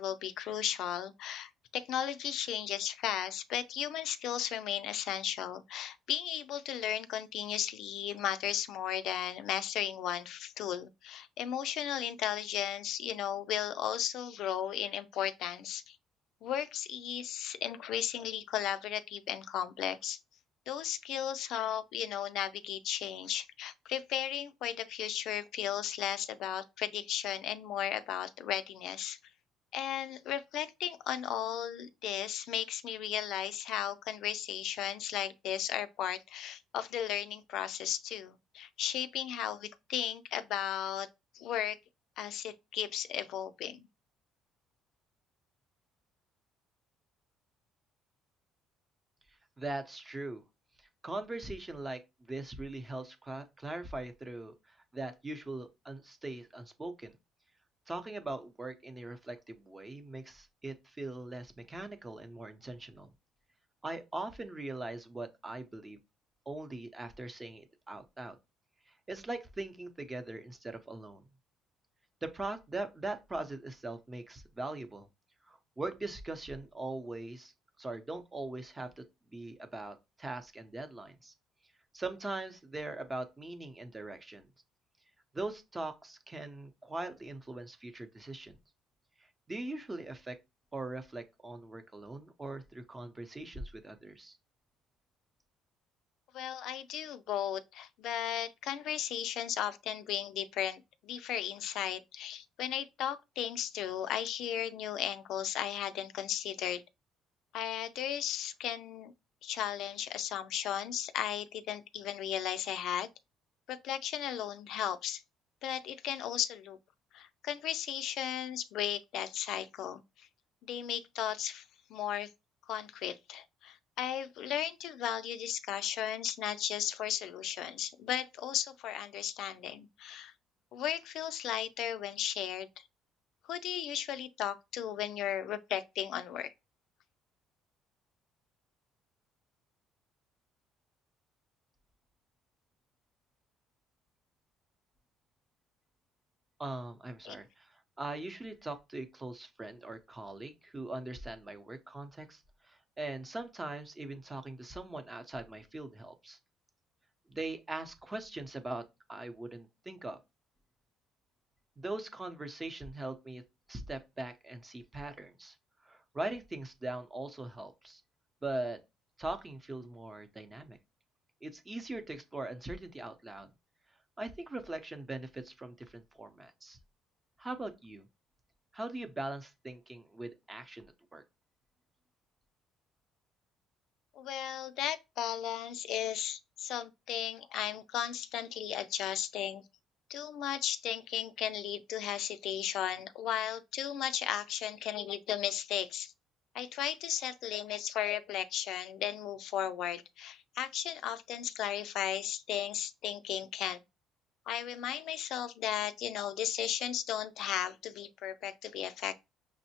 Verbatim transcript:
will be crucial. Technology changes fast, but human skills remain essential. Being able to learn continuously matters more than mastering one f- tool. Emotional intelligence, you know, will also grow in importance. Works is increasingly collaborative and complex. Those skills help, you know, navigate change. Preparing for the future feels less about prediction and more about readiness. And reflecting on all this makes me realize how conversations like this are part of the learning process too, shaping how we think about work as it keeps evolving. That's true. Conversation like this really helps cla clarify through that usual un- stays unspoken. Talking about work in a reflective way makes it feel less mechanical and more intentional. I often realize what I believe only after saying it out loud. It's like thinking together instead of alone. The pro- that, that process itself makes valuable. Work discussion always, sorry, don't always have to be about tasks and deadlines. Sometimes they're about meaning and directions. Those talks can quietly influence future decisions. Do you usually affect or reflect on work alone or through conversations with others? Well, I do both, but conversations often bring different deeper insight. When I talk things through, I hear new angles I hadn't considered. Others can challenge assumptions I didn't even realize I had. Reflection alone helps, but it can also loop. Conversations break that cycle. They make thoughts more concrete. I've learned to value discussions not just for solutions, but also for understanding. Work feels lighter when shared. Who do you usually talk to when you're reflecting on work? Um, I'm sorry. I usually talk to a close friend or colleague who understand my work context, and sometimes even talking to someone outside my field helps. They ask questions about I wouldn't think of. Those conversations help me step back and see patterns. Writing things down also helps, but talking feels more dynamic. It's easier to explore uncertainty out loud. I think reflection benefits from different formats. How about you? How do you balance thinking with action at work? Well, that balance is something I'm constantly adjusting. Too much thinking can lead to hesitation, while too much action can lead to mistakes. I try to set limits for reflection, then move forward. Action often clarifies things thinking can't. I remind myself that, you know, decisions don't have to be perfect to be effective.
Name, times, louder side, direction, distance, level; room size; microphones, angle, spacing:
voice 1, 0.0-16.0 16.4-20.2 20.7-29.2 29.7-41.1 41.3-41.8 42.2-43.9 96.3-106.8 107.5-109.1 109.4-113.1 113.7-115.2 115.6-116.8 117.1-120.3 120.7-121.6 121.9-122.3 122.7-130.3 130.7-132.8 133.4-136.5 147.2-147.4 184.2-189.6 190.1-196.1 196.5-203.8 204.5-209.1, left 10 dB, 70° left, 0.4 m, -35 dB
voice 2, 49.6-50.4 51.0-52.0 52.3-57.2 57.9-63.1 63.8-66.0 66.5-68.4 68.9-71.2 72.2-75.1 75.4-77.5 77.8-79.0 79.3-81.3 81.9-84.5 85.3-88.6 89.5-90.3 90.7-94.4 146.6-156.4 157.3-160.2 161.8-163.4 163.7-165.5 165.8-168.0 168.4-168.8 169.2-170.8 171.4-173.5 174.2-176.8 177.4-178.0 178.7-181.2, right 2 dB, 20° right, 0.7 m, -41 dB
6.1 x 2.1 x 2.7 m
cardioid pair, 120°, 0 cm